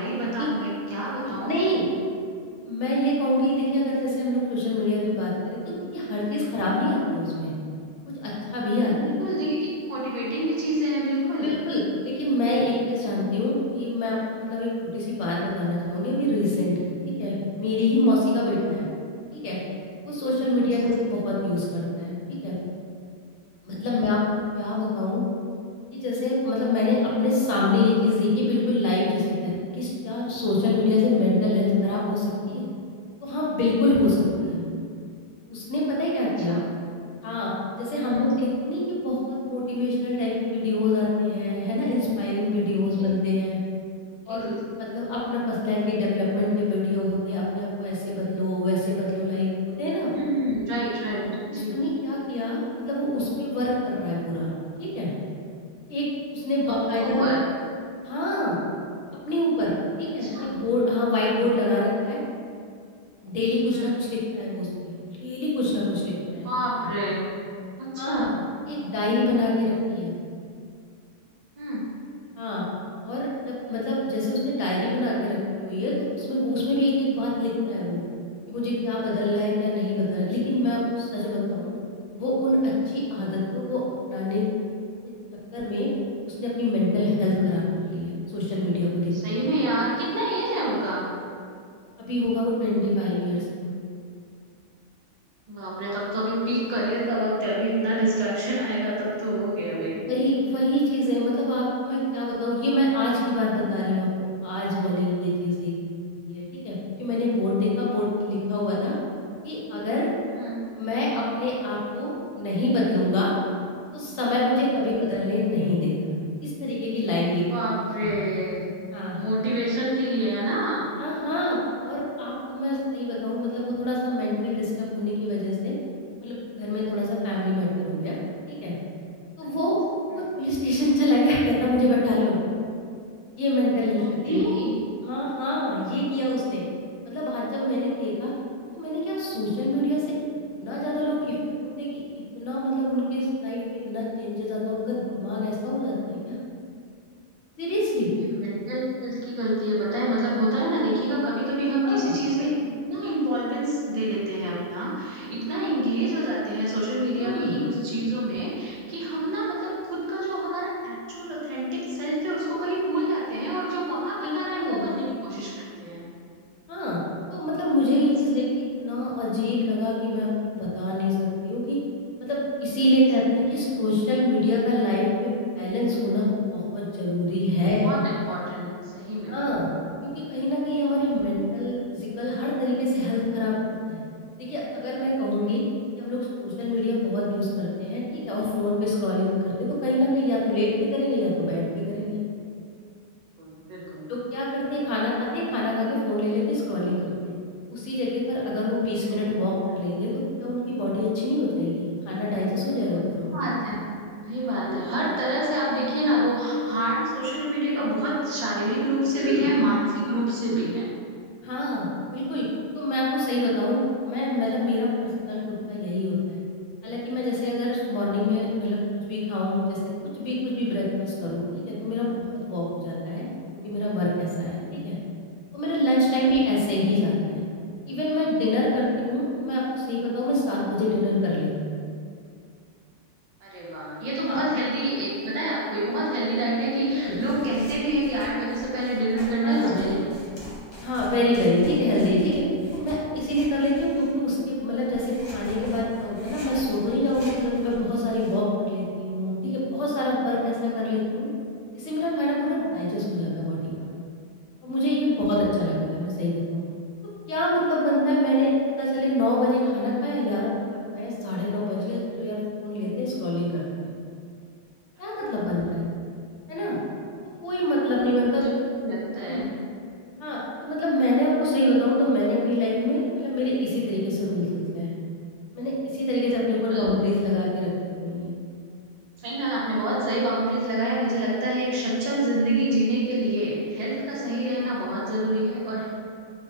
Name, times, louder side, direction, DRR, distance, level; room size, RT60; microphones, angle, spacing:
voice 1, 0.0-1.7 8.9-11.6 20.8-20.9 23.9-24.1 34.4-34.6 36.5-36.7 38.1-38.3 43.0-43.1 44.3-44.6 50.0-51.8 56.7-57.4 60.1-60.5 63.7-63.9 66.4-67.2 67.8-68.3 71.6-71.9 89.1-91.0 95.5-100.0 110.3-110.6 114.7-114.9 117.4-118.6 119.2-120.9 130.1-130.3 134.0-134.7 148.2-166.0 173.4-173.6 177.8-179.4 193.4-194.0 202.9-203.0 203.3-203.8 204.2-210.9 228.8-229.0 233.4-240.2 265.0-265.7 267.8-269.5 276.7-276.9 279.2-285.8, right 1 dB, 70° right, -6 dB, 0.3 m, -27 dB
voice 2, 1.2-1.8 2.7-7.5 8.2-8.9 11.4-18.9 19.3-19.6 20.0-22.2 22.4-22.5 23.6-24.2 24.5-25.2 25.9-32.7 33.2-34.6 35.5-36.6 37.2-43.6 44.3-44.5 44.9-49.5 49.8-50.1 51.5-54.5 54.8-55.1 55.9-56.1 56.3-57.3 58.0-58.6 59.2-62.2 63.2-66.5 68.0-68.3 68.7-70.1 72.4-72.6 73.0-78.0 78.5-81.8 82.1-84.5 85.5-85.9 86.2-89.1 92.0-93.7 100.1-104.1 104.4-105.8 106.3-109.0 109.4-110.1 110.8-113.3 113.9-116.1 116.4-117.5 118.0-118.1 118.9-119.2 121.0-121.6 121.8-125.8 126.2-128.2 128.5-128.7 129.4-129.8 130.1-132.4 133.4-134.4 135.0-136.6 137.0-138.3 138.7-140.0 140.6-141.3 141.6-141.9 142.3-146.4 147.6-148.1 151.8-152.1 157.1-157.5 164.2-164.8 166.7-167.0 167.3-171.1 171.4-171.8 172.2-177.9 179.3-179.7 180.0-184.0 184.4-185.6 186.0-189.5 189.8-192.2 194.1-197.3 197.7-200.1 200.4-203.4 204.6-204.8 209.2-209.5 211.4-212.5 212.7-213.8 214.0-215.4 215.7-216.4 216.8-219.8 220.1-222.1 222.4-223.3 223.5-225.0 225.5-227.4 227.9-231.8 234.3-234.5 236.9-237.2 239.4-239.8 240.8-242.4 242.7-251.3 251.7-253.9 254.6-256.6 257.3-263.9 265.0-265.8 266.5-266.8 267.4-268.4 269.3-269.5 270.2-274.9 275.5-278.3, left 1 dB, 75° left, -5 dB, 0.9 m, -25 dB
Cutting paper, 236.8-244.3 244.7-248.4, equal, 50° left, 0.3 m, -44 dB
2.3 x 2.1 x 2.6 m, 2.3 s
omnidirectional pair, 1.3 m